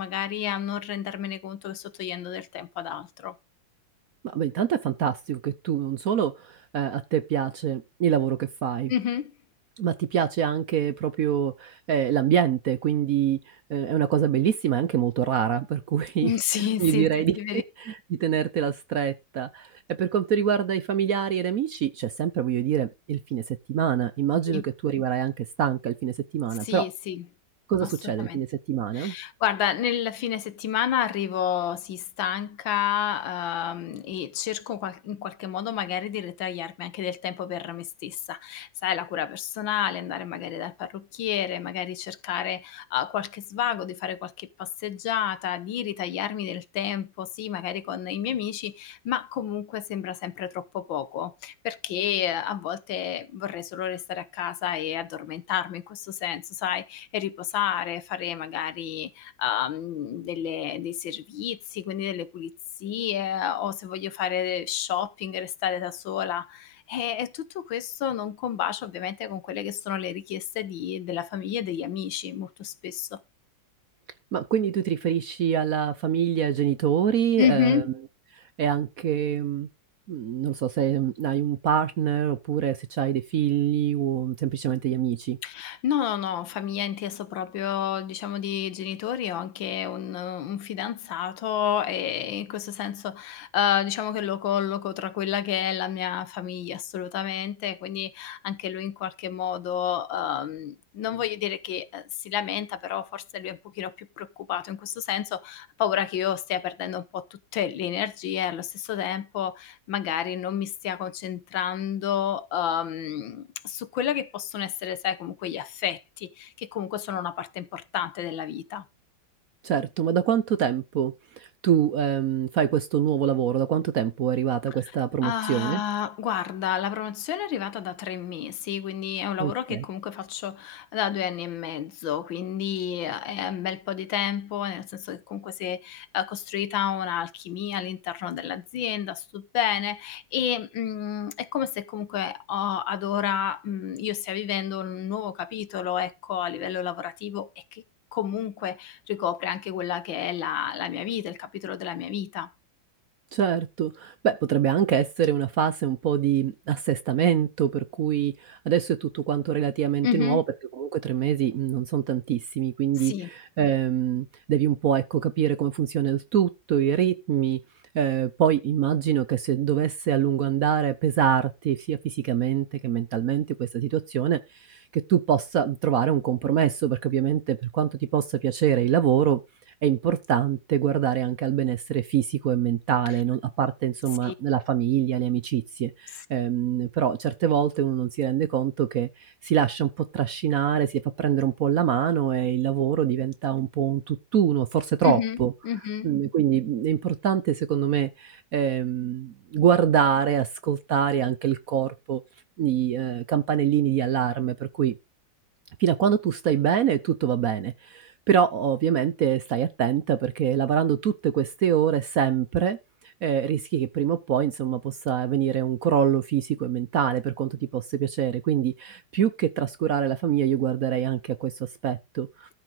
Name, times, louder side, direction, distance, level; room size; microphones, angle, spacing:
voice 1, 0.0-3.4 8.9-9.3 16.2-17.6 24.5-24.6 26.6-27.2 27.8-28.4 28.9-62.5 62.8-73.2 77.4-77.9 85.4-118.8 125.2-147.8 148.1-152.5 160.0-160.4 163.0-163.3 184.2-184.3 195.0-196.1, left 10 dB, 80° left, 1.7 m, -30 dB
voice 2, 4.3-8.9 9.8-16.3 16.6-26.8 27.7-29.1 74.3-77.8 78.6-79.7 80.1-85.4 119.6-125.8 129.4-129.8 153.3-160.4 160.8-167.6 167.9-174.4 174.7-179.4 179.8-195.5 196.0-202.2 202.6-205.0 205.8-212.8 213.2-222.5, right 9 dB, 60° right, 0.9 m, -25 dB
13.0 x 6.1 x 4.8 m
omnidirectional pair, 2.1 m